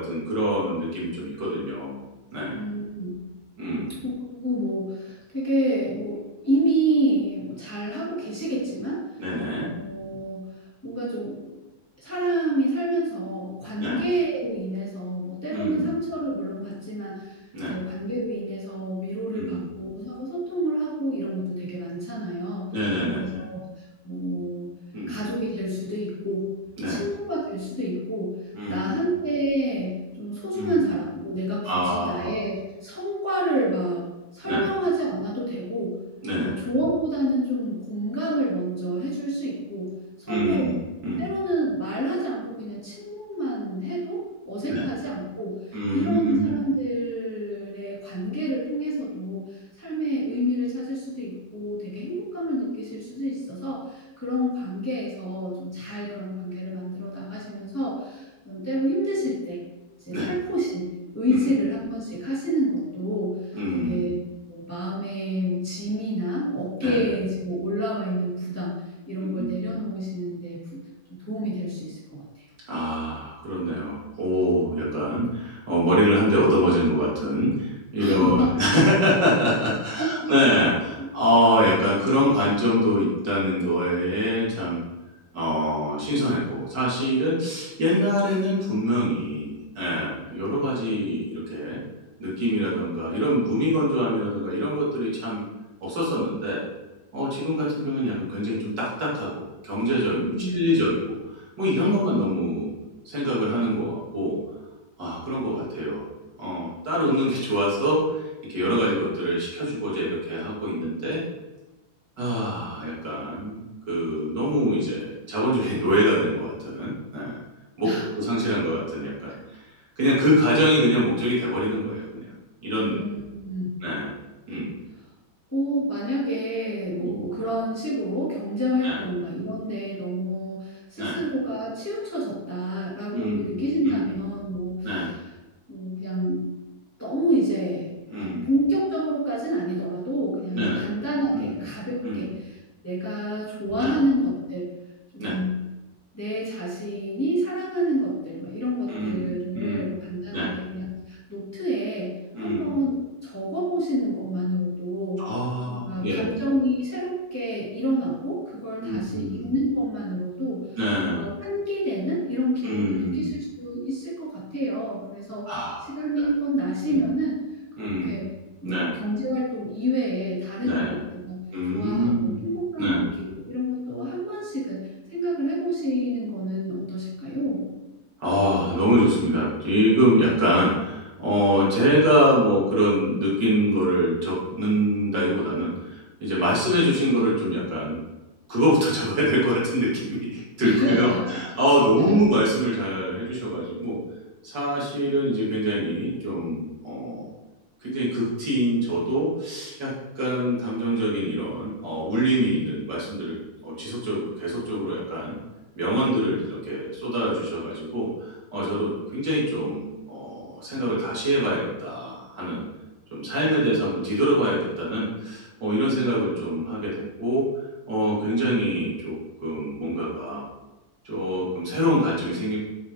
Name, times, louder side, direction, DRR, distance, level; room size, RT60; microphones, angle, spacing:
voice 1, 0.0-2.0 2.3-2.6 3.6-3.9 9.2-9.7 13.8-14.0 15.5-15.9 17.5-17.8 19.3-19.7 22.7-23.4 24.9-25.2 26.8-27.0 28.5-29.0 30.5-30.8 31.6-32.3 34.4-34.7 36.2-36.7 40.3-41.3 44.7-44.8 45.7-46.5 60.1-60.3 61.3-61.4 63.5-64.1 66.8-67.1 69.2-69.6 72.7-80.7 81.1-84.8 85.3-91.8 92.2-95.4 95.8-96.6 97.1-99.3 99.6-100.2 100.5-102.7 103.0-104.4 105.0-106.0 106.4-111.2 112.2-117.4 117.8-119.6 120.0-122.3 122.6-123.0 123.8-124.1 124.5-124.7 127.0-127.1 128.8-129.0 131.0-131.2 133.1-134.0 134.8-135.1 138.1-138.5 140.5-141.0 141.3-141.5 142.0-142.2 143.8-144.0 145.2-145.4 148.9-149.9 150.3-150.5 152.3-152.8 155.2-156.4 158.8-159.5 160.8-161.3 162.6-163.3 165.5-165.9 166.2-166.3 166.9-167.1 167.8-168.1 168.6-168.9 170.6-171.0 171.5-172.4 172.8-173.0 178.2-188.0 188.5-194.0 194.4-197.3 197.8-203.4 203.6-205.4 205.8-212.7 213.1-217.4 217.9-219.2 219.4-220.5 221.0-222.6, equal, 65° right, -6 dB, 2.9 m, -24 dB
voice 2, 2.5-3.2 4.0-9.0 9.6-10.5 10.8-11.6 12.0-17.3 17.6-22.7 23.1-23.6 24.0-24.7 25.1-26.5 26.8-28.4 28.7-32.5 32.8-34.1 34.3-36.0 36.4-39.9 40.3-40.7 41.2-45.6 45.9-59.6 60.1-64.2 64.5-68.8 69.1-70.8 71.1-72.4 78.0-78.5 80.0-80.5 100.2-100.6 117.8-118.1 118.5-118.6 122.8-123.8 125.5-135.1 135.7-136.4 137.0-137.9 138.2-142.5 142.8-144.7 145.1-145.6 146.1-155.3 155.6-160.7 161.0-165.7 165.9-167.4 167.8-168.3 168.6-171.4 171.7-177.6 190.6-191.5 192.0-192.1, right 1 dB, 10° left, -8 dB, 2.6 m, -28 dB
8.6 x 6.9 x 3.7 m, 1.1 s
omnidirectional pair, 2.0 m